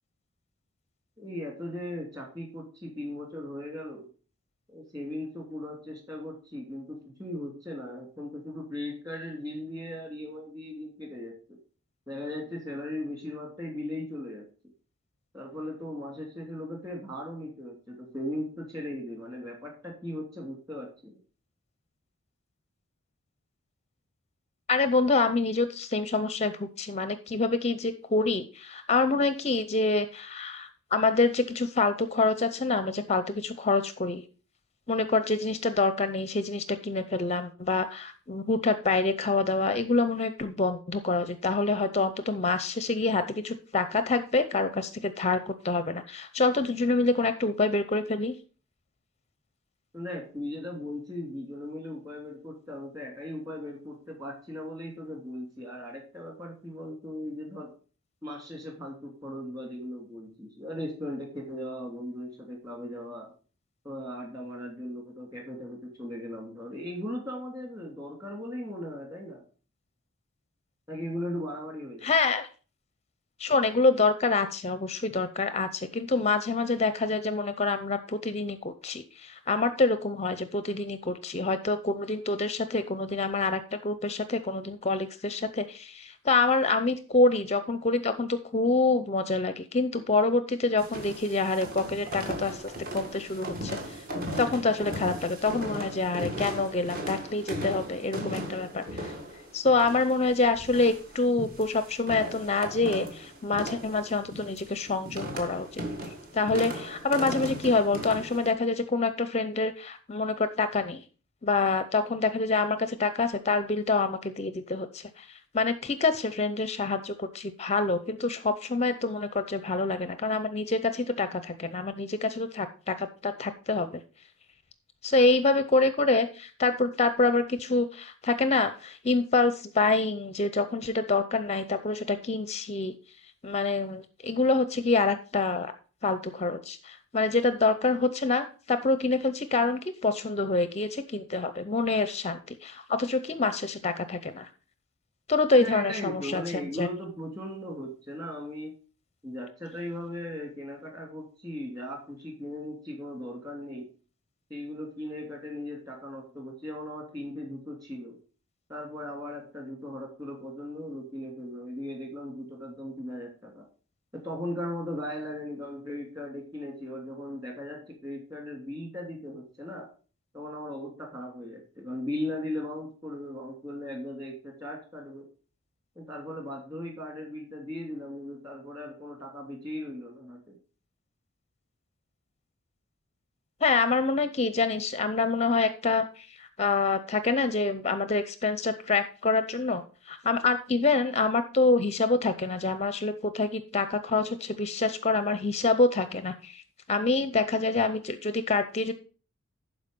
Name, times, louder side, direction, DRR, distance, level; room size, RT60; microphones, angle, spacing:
voice 1, 1.2-4.1 4.7-11.6 12.1-14.5 15.3-21.2 49.9-57.7 58.2-63.3 63.8-69.4 70.9-72.1 145.6-148.7 149.2-153.9 154.5-158.2 158.7-163.7 164.1-169.9 170.3-175.3 176.0-180.6, left 1 dB, 15° right, 0 dB, 2.9 m, -38 dB
voice 2, 24.7-34.2 34.9-48.4 72.0-72.5 73.4-94.0 94.4-99.1 99.5-105.8 106.3-111.0 111.4-124.0 125.0-132.9 133.4-135.7 136.0-144.5 145.3-146.4 146.8-146.9 183.6-196.6 196.9-198.9, left 3 dB, 30° left, 11 dB, 0.5 m, -26 dB
sound 1, 90.8-108.5, right 1 dB, 40° right, 1.9 m, -37 dB
12.0 x 4.7 x 5.2 m, 0.37 s
head